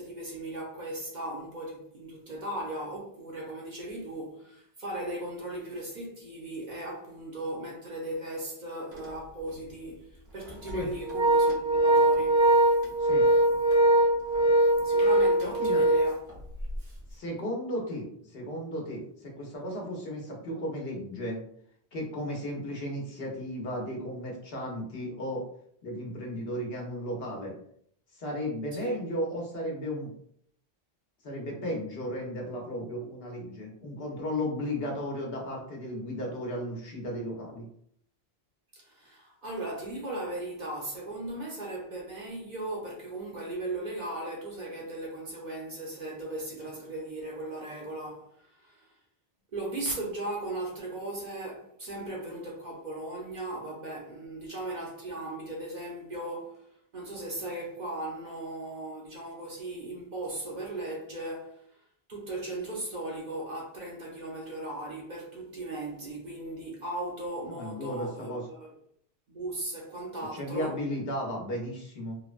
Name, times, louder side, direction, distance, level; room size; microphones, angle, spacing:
voice 1, 0.0-10.0 10.3-12.4 14.8-16.2 28.8-29.0 38.7-48.9 49.5-56.6 56.9-61.6 62.1-68.6 69.3-70.8, right 2 dB, 50° right, 0.7 m, -37 dB
Organ, 8.9-9.1 9.5-9.6 10.5-16.8, right 1 dB, 80° right, 1.2 m, -22 dB
voice 2, 15.4-15.8 17.1-21.4 21.9-25.4 25.8-27.5 28.2-30.1 31.2-37.7 67.5-68.4 70.3-72.2, equal, 70° left, 1.0 m, -35 dB
3.1 x 2.1 x 2.4 m
omnidirectional pair, 1.1 m